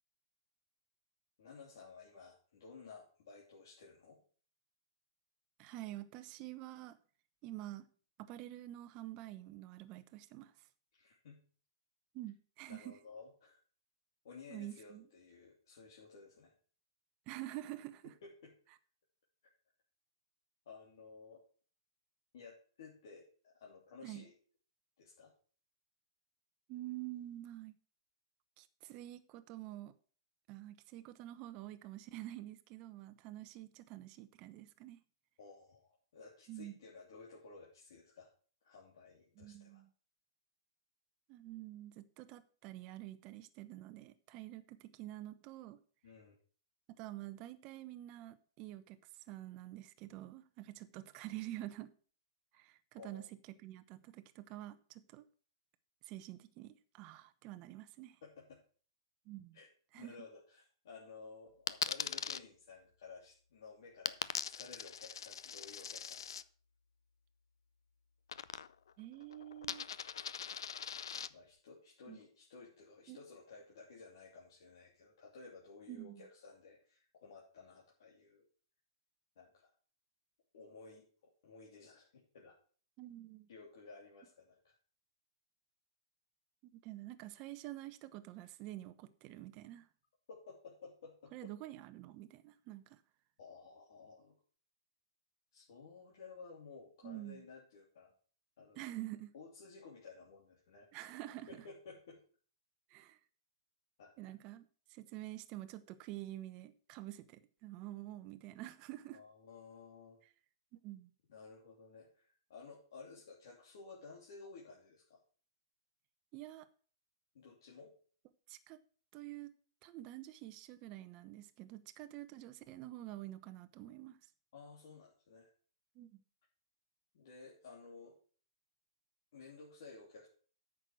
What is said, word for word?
ナナさんは今、どんなバイトをしてるの？はい、私は今、アパレルの販売員のアルバイトをしてます。うん。なるほど。お似合いですよっ美味しい。ていう、そういう仕事ですね。あの、やってて、あの、楽はい。しいですか？うーん、まあ、きついことも、あー、きついことの方が多いかもしれないんですけど、まあ、楽しいっちゃ楽しいって感じですかね。おー、きついってうん。いうのはどういうところがきついですか？販売うとしては。ん、うん、ずっと立ったり歩いたりしてるので、体力的なのと、うん。あとはまあ、大体みんないいお客さんなんですけど、なんかちょっと疲れるような方のお接客に当たった時とかは、ちょっと精神的に、ああってはなりますね。うん。なるほど。あの、アパレル店員さんからしの目から疲れるお客さんってどういうお客さええ、ん？まあ、ひと一人、一人というか、一つのタイプだけじゃないかもしれないけど、例えばどういうおうん。客さんで困ったなとかいう、なんか、思い、思い出じゃないけど、うん。記憶がありますか、なんか。みたいな、なんか最初の一言がすでに起こってるみたいな。これどこにあるのみたいな。なんか、ああ、それはもう完全にうん。なんていうかな、あの、交通事故みたいなもんですね。あ、で、なんか説明してもちょっと食い気味でかぶせて、ああ、もう、みたいな。あうん。あ、なるほどね。あの、あれですか、客層は男性が多い感じですか？いや、どっちも？どっちかという、多分男女比一緒ぐらいなんですけど、どっちかというと女性の方が多いのかなと思います。ああ、そうなんですね。うん。で、あの、めんどくさいお客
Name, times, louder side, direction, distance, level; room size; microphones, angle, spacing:
voice 1, 1.4-4.2 10.9-11.4 12.7-13.6 14.2-16.5 18.2-18.5 20.6-21.4 22.3-24.3 25.0-25.3 35.4-38.3 38.6-39.8 46.0-46.4 53.0-53.3 58.2-58.6 59.5-59.7 59.9-66.4 71.3-78.5 79.4-79.7 80.5-82.5 83.5-84.8 90.3-91.3 93.4-94.4 95.5-98.1 98.6-98.8 99.3-100.9 101.5-102.2 104.0-104.3 109.1-110.2 111.3-115.2 117.3-117.9 124.5-125.5 127.1-128.1 129.3-130.3, left 4 dB, 70° left, 3.0 m, -55 dB
voice 2, 5.6-7.0 7.4-7.9 8.2-10.5 12.1-12.9 14.5-15.1 17.3-18.2 24.0-24.3 26.7-27.7 28.6-29.9 30.5-35.0 36.5-36.7 39.4-39.9 41.3-45.8 47.0-49.0 49.3-51.9 52.5-53.3 53.6-55.2 56.0-58.2 59.3-59.6 59.9-60.1 69.0-69.9 72.1-72.2 73.1-73.2 75.9-76.2 83.0-83.5 86.7-89.9 91.3-93.0 97.0-97.4 98.8-99.3 100.9-101.5 102.9-103.2 104.2-104.6 104.9-109.2 110.8-111.1 116.3-116.7 118.5-118.8 119.1-119.5 119.8-124.2 125.9-126.2, right 15 dB, 35° right, 0.9 m, -48 dB
Coin (dropping), 61.7-62.4 64.1-66.4 68.3-68.9 69.2-71.3, left 8 dB, 85° left, 0.6 m, -41 dB
9.0 x 6.3 x 6.2 m
hypercardioid pair, 150°, 2 cm